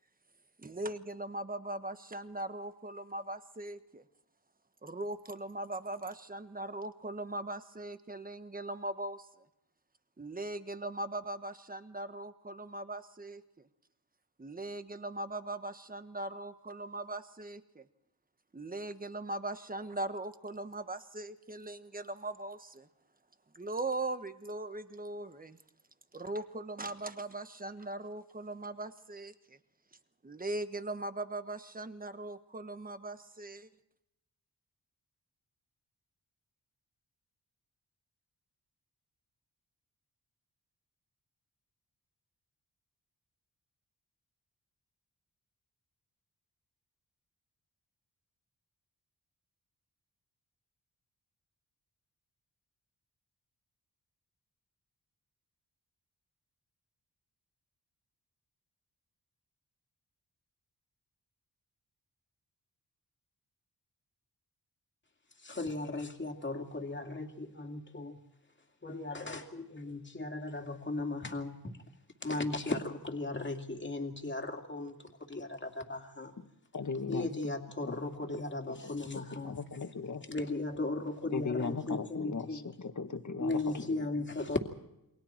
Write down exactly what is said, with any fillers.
Lege lo mababa bashanda roko lo mabaseke. Roko lo mababa bashanda roko lo mabaseke lenge lo mabose. Lege lo mababa bashanda roko lo mabaseke. Lege lo mababa bashanda roko lo mabaseke. Lege lo mabashanda roko lo mabaseke lenge lo mabose. Glory, glory, glory. Roko lo mababa bashanda roko lo mabaseke. Lege lo mababa bashanda roko lo mabaseke. Koriareki atoro koriareki anto. Koriareki en tiarada bakona maha. Man tiaro koriareki en tiaro onto koriarada baha. Yedi atoro koriarada bakona maha. Bedi atoro koriareki enti. Men tianto.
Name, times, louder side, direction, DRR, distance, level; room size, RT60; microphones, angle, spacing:
voice 1, 0.6-4.0 4.8-9.3 10.2-13.4 14.4-17.8 18.5-22.9 23.5-25.6 26.1-29.3 30.2-33.7, right 2 dB, 20° right, 10 dB, 1.3 m, -40 dB
voice 2, 65.4-68.2 68.8-71.8 72.2-76.4 77.1-79.8 80.2-82.7 83.4-84.6, left 2 dB, 30° left, 3 dB, 2.6 m, -37 dB
voice 3, 76.7-77.3 77.9-78.0 79.4-80.2 81.3-84.0, left 4 dB, 50° left, 7 dB, 1.9 m, -37 dB
28.5 x 23.5 x 4.5 m, 0.85 s
wide cardioid pair, 110°, 38 cm